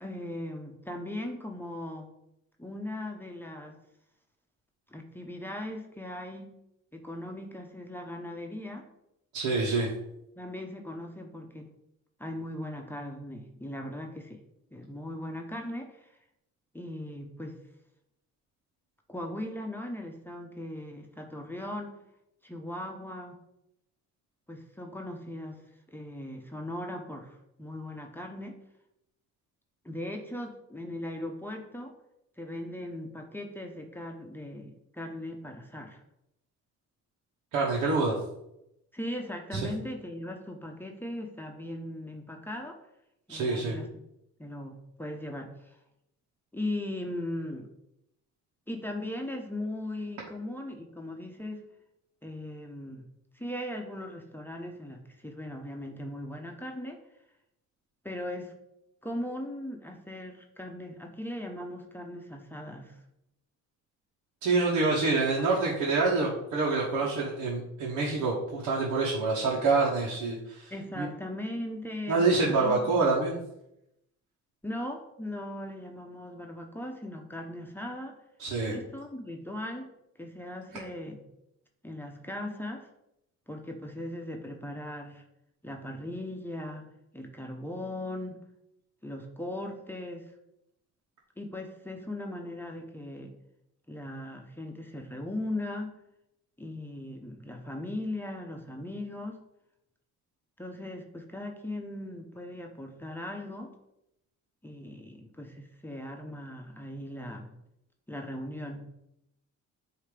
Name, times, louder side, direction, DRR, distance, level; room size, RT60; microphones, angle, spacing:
voice 1, 0.0-2.1 2.6-3.8 4.9-6.5 6.9-8.9 10.4-11.7 12.2-14.4 14.7-16.1 16.7-17.6 19.1-22.0 22.4-23.4 24.5-25.6 25.9-28.6 29.8-31.9 32.4-36.0 38.9-42.8 43.3-44.0 44.4-45.8 46.5-47.7 48.7-51.6 52.2-53.1 53.3-57.0 58.0-58.5 59.0-63.0 70.7-73.2 74.6-78.2 78.7-79.9 80.2-81.2 81.8-82.9 83.5-85.2 85.6-86.9 87.1-88.4 89.0-90.3 91.4-93.3 93.9-96.0 96.6-99.4 100.6-103.7 104.6-107.5 108.1-108.9, left 1 dB, 5° left, 2 dB, 0.9 m, -38 dB
voice 2, 9.3-9.9 37.5-38.1 39.5-39.6 43.3-43.8 64.4-71.1 72.1-73.4 78.4-78.7, right 3 dB, 90° right, -4 dB, 1.2 m, -26 dB
8.1 x 2.9 x 5.1 m, 0.83 s
cardioid pair, 90°, 30 cm